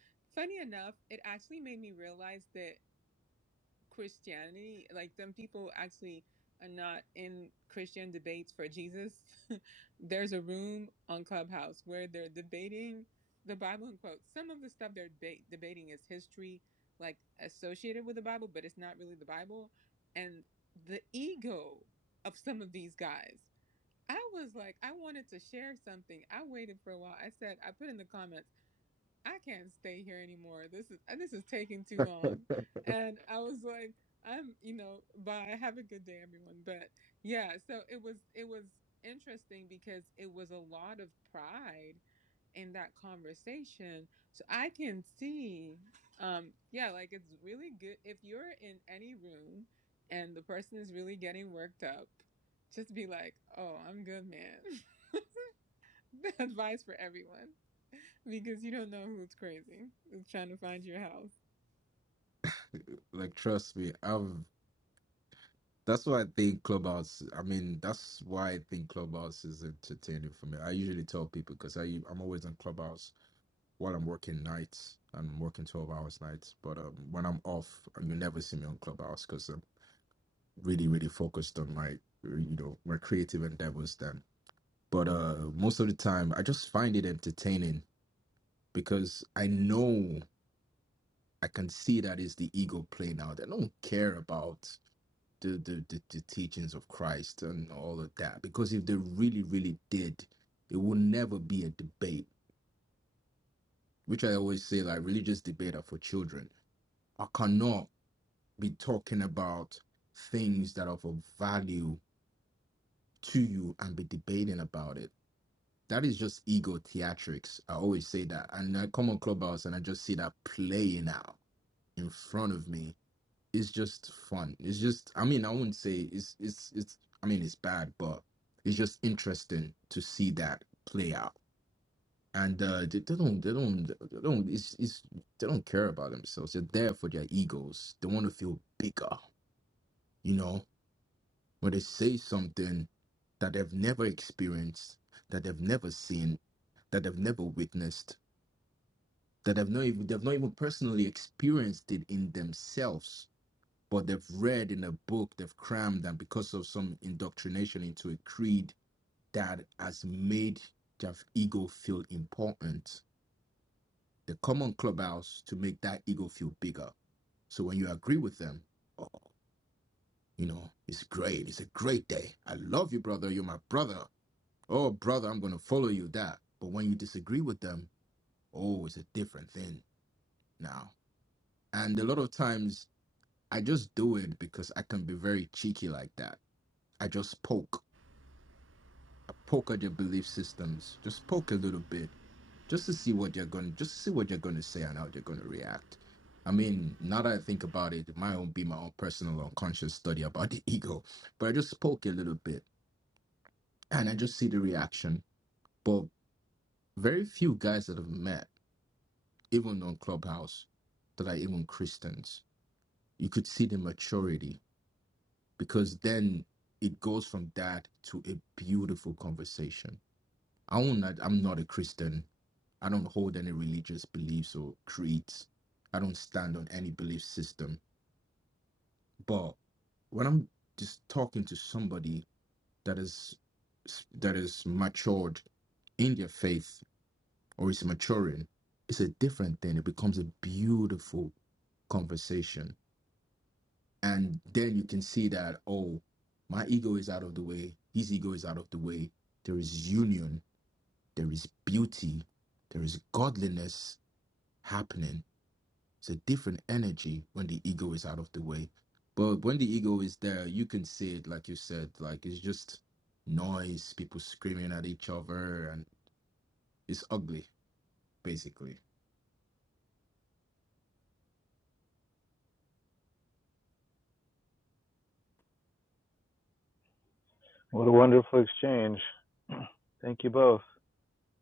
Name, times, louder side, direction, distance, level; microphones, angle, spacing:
voice 1, 0.0-2.8 3.9-6.2 6.6-13.1 13.4-16.6 17.0-19.7 20.1-20.4 20.7-21.8 22.2-23.4 24.1-28.4 29.2-32.3 32.8-33.9 34.2-38.7 39.0-42.0 42.5-44.1 44.3-49.7 50.1-52.1 52.7-55.5 55.8-57.5 57.9-61.3, right 3 dB, 40° right, 1.5 m, -44 dB
voice 2, 32.0-32.6 62.4-64.4 65.3-65.5 65.9-73.1 73.8-79.9 80.6-82.0 82.2-84.2 84.9-87.8 88.7-90.3 91.4-94.8 95.4-100.2 100.7-102.2 104.1-106.5 107.2-107.9 108.6-109.8 110.2-112.0 113.2-115.1 115.9-121.3 122.0-122.9 123.5-127.0 127.2-128.2 128.6-130.6 130.9-131.3 132.3-139.3 140.2-140.6 141.6-142.9 143.4-146.4 146.9-148.2 149.4-153.3 153.9-158.7 159.3-160.7 161.0-163.0 164.3-166.9 167.5-168.6 169.0-169.1 170.4-174.1 174.7-177.9 178.5-179.8 180.6-180.9 181.7-182.8 183.5-186.4 187.0-187.7 189.5-192.1 192.7-196.2 196.5-202.6 203.9-205.2 205.8-206.1 207.0-208.5 209.5-210.6 211.2-212.4 213.2-214.6 215.6-216.4 216.8-220.0 220.7-222.2 222.8-225.5 225.9-227.8 229.3-229.5 230.1-230.5 230.8-232.2 232.9-233.4 233.9-235.4 236.0-236.8 237.6-238.5 238.9-241.3 241.9-242.7 244.0-246.0 246.5-249.1 249.4-250.4 251.2-252.2 252.7-254.0 254.6-255.2 256.0-258.7 259.2-262.8 263.3-265.8 266.9-267.5 268.2-268.8, right 2 dB, 20° right, 0.6 m, -34 dB
sound 1, 187.9-197.9, right 2 dB, 70° right, 4.2 m, -58 dB
voice 3, 277.7-279.2 279.5-279.7 280.0-280.7, left 1 dB, 10° left, 1.0 m, -25 dB
head